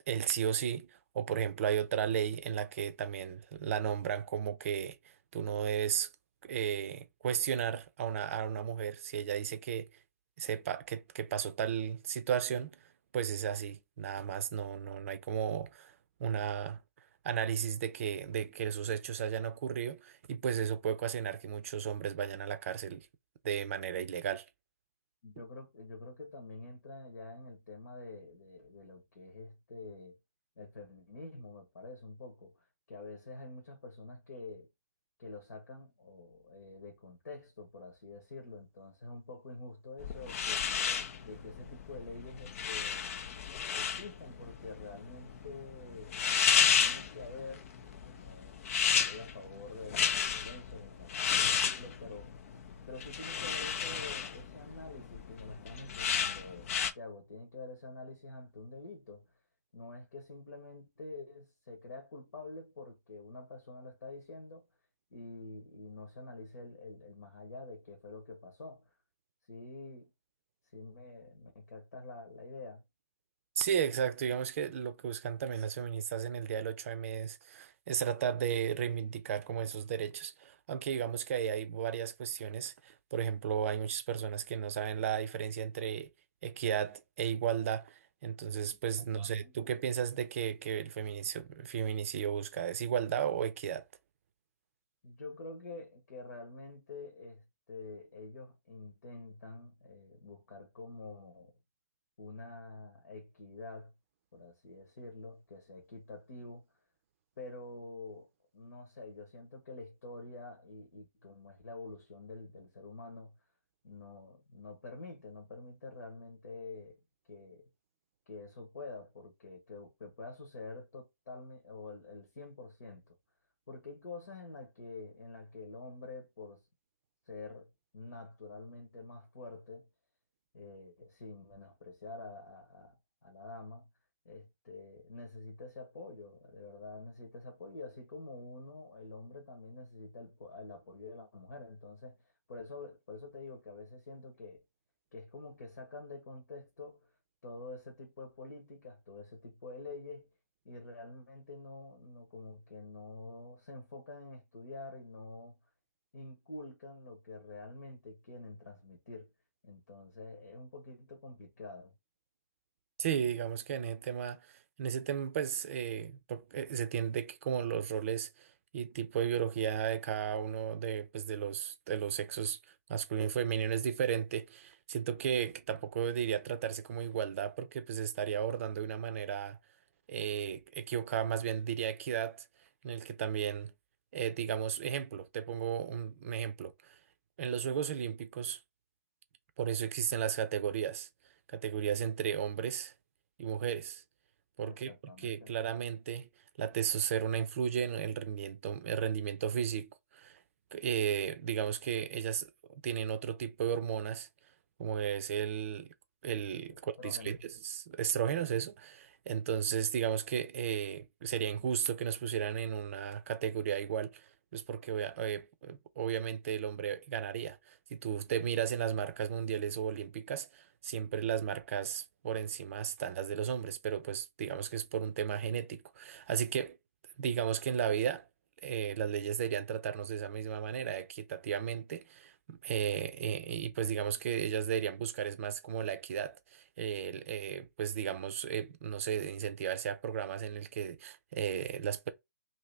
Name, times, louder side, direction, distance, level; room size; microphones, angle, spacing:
voice 1, 0.1-6.1 6.4-9.9 10.4-12.8 13.1-16.8 17.2-23.1 23.4-24.5 73.6-86.1 86.4-93.8 163.0-168.5 168.7-172.6 172.9-179.6 180.1-182.5 182.8-183.7 184.1-187.0 187.4-188.6 189.6-191.1 191.5-192.9 193.4-194.0 194.6-196.3 196.6-200.4 200.7-204.3 204.8-205.9 206.2-226.8 227.2-228.3 228.6-242.1, right 8 dB, 50° right, 0.5 m, -34 dB
voice 2, 25.2-30.2 30.6-34.7 35.2-40.7 41.2-43.1 43.7-46.2 46.8-47.7 47.9-52.3 52.9-59.3 59.7-64.6 65.1-68.9 69.5-70.1 70.7-72.8 89.0-89.7 95.0-101.5 102.2-103.9 104.3-106.7 107.4-108.3 108.5-113.4 113.8-117.0 117.3-117.7 118.3-123.0 123.7-126.6 127.3-129.9 130.5-133.0 133.2-133.9 134.2-142.2 142.5-144.6 145.1-147.1 147.4-150.3 150.6-155.6 156.1-159.3 159.6-161.9 194.6-195.5 207.0-207.4, left 3 dB, 70° left, 1.1 m, -47 dB
sound 1, 40.0-56.9, left 7 dB, 50° left, 0.5 m, -32 dB
2.8 x 2.7 x 3.3 m
figure-of-eight pair, 130°, 10 cm